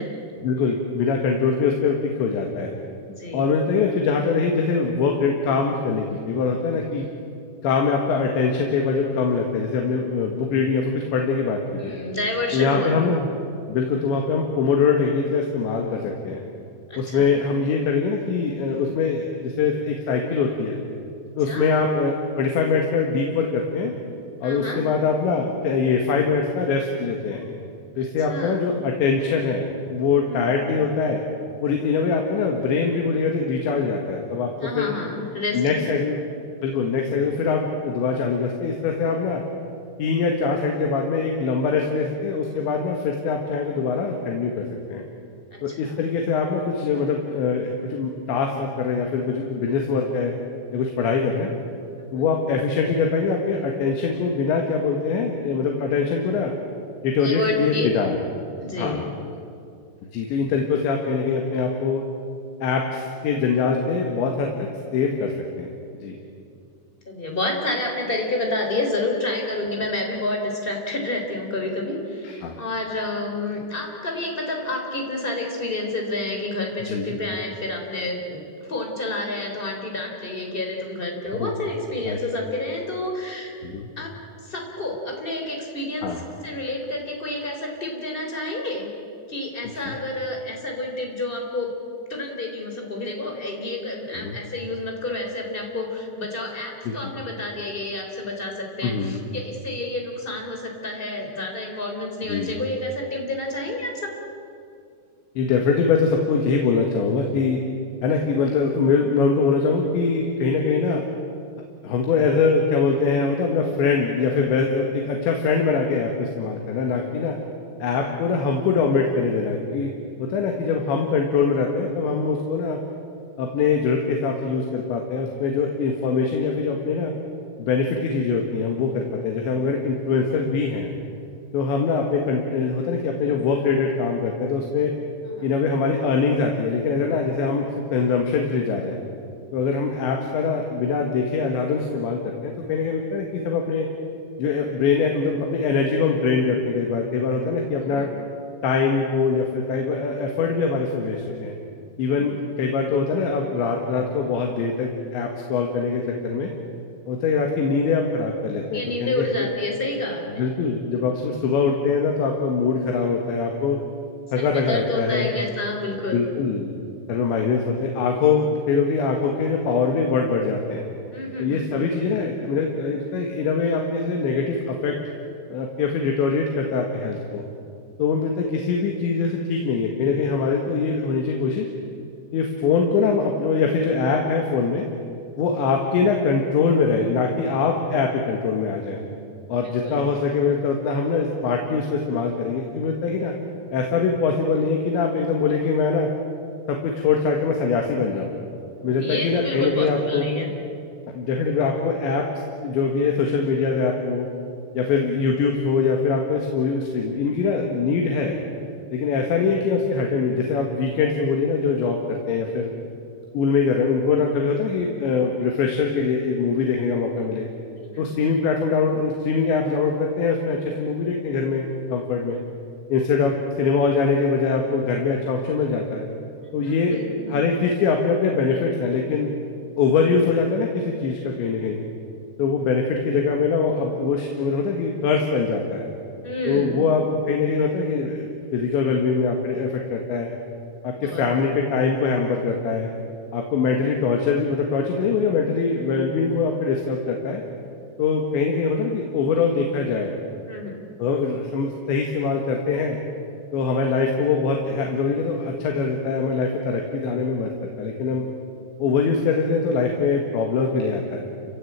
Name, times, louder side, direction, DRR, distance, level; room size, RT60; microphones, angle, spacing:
voice 1, 0.4-2.7 3.3-7.1 7.6-12.0 12.5-13.3 13.7-16.4 17.0-20.8 21.4-23.9 24.4-27.5 28.0-31.2 31.6-34.9 35.5-36.2 36.6-39.4 40.0-45.0 45.6-50.3 50.7-51.5 52.1-56.5 57.0-58.2 58.8-59.0 60.1-62.0 62.6-65.7 66.0-66.2 72.2-72.6 76.9-77.2 81.3-81.5 82.0-82.2 83.6-83.9 86.0-86.2 89.9-90.0 94.1-94.4 96.9-97.1 98.8-99.2 102.3-102.5 105.4-107.6 108.0-111.0 111.8-117.4 117.8-119.9 120.2-122.8 123.4-127.1 127.6-130.9 131.5-134.9 135.4-139.0 139.5-143.9 144.4-148.1 148.6-151.5 152.0-156.5 157.1-159.5 160.3-163.8 164.3-165.3 166.1-166.7 167.1-170.9 171.4-175.0 175.5-177.4 178.0-181.7 182.3-184.9 185.4-189.0 189.5-193.3 193.7-196.1 196.7-198.3 198.8-200.3 201.1-202.3 202.6-204.3 204.8-208.4 208.9-212.7 213.3-217.5 218.0-222.4 222.9-226.0 226.5-227.0 227.3-229.3 229.8-231.8 232.4-235.9 236.5-240.3 240.8-242.9 243.3-247.4 248.0-250.2 251.0-253.0 253.5-257.5 257.8-258.3 258.8-261.3, left 5 dB, 90° left, 2 dB, 4.0 m, -23 dB
voice 2, 3.0-3.5 11.8-12.9 16.9-17.3 21.5-21.6 24.4-24.8 28.3-28.6 30.2-30.5 34.6-36.0 45.5-46.0 51.9-52.3 56.9-57.9 58.6-59.1 67.0-78.4 78.7-83.5 84.0-84.1 84.4-86.1 86.4-88.9 89.3-91.7 92.1-104.1 135.2-135.5 147.8-148.1 158.7-160.5 164.3-166.2 171.1-171.7 189.6-190.0 198.7-200.5 217.8-218.2 226.6-227.3 236.2-236.8 240.9-241.2 250.5-250.8, left 2 dB, 15° left, 1 dB, 3.3 m, -29 dB
29.0 x 16.5 x 8.8 m, 2.4 s
omnidirectional pair, 5.0 m